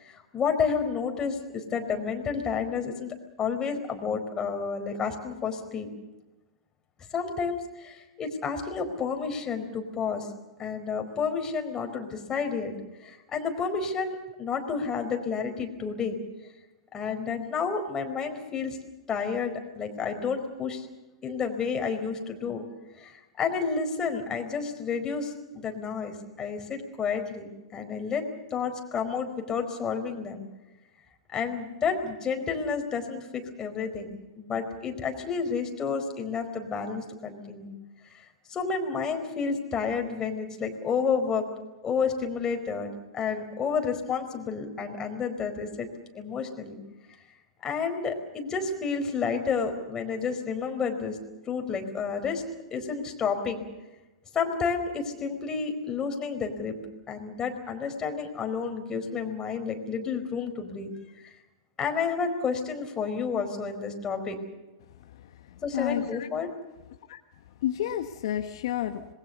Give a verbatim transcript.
What I have noticed is that the mental tiredness isn't always about uh, like asking for sleep. Sometimes it's asking a permission to pause, and a permission not to decide yet, and the permission not to have the clarity today. And uh, now my mind feels tired, like I don't push in the way I used to do. And I listen, I just reduce the noise, I sit quietly, and I let thoughts come out without solving them. And that gentleness doesn't fix everything, but it actually restores enough the balance to continue. So my mind feels tired when it's like overworked, overstimulated, and over responsible and under the reset emotionally. And it just feels lighter when I just remember this truth, like uh, rest isn't stopping. Sometimes it's simply loosening the grip, and that understanding alone gives my mind like little room to breathe. And I have a question for you also in this topic. So shall I Uh, go for it? yes, uh, sure.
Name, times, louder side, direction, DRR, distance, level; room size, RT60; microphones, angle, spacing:
voice 1, 0.0-5.9 7.1-10.3 10.6-12.7 13.0-16.2 16.9-18.8 19.1-20.9 21.2-22.6 23.0-30.4 31.3-37.7 38.5-41.5 41.8-45.9 46.1-46.8 47.6-51.2 51.5-52.4 52.7-53.7 54.3-56.8 57.1-60.9 61.8-64.4 65.6-66.5, left 5 dB, 25° left, 4 dB, 4.6 m, -30 dB
voice 2, 65.1-66.3 67.1-67.2 67.6-69.0, left 11 dB, 60° left, 6 dB, 1.4 m, -31 dB
26.5 x 21.5 x 6.9 m, 1.1 s
hypercardioid pair, 105°, 3 cm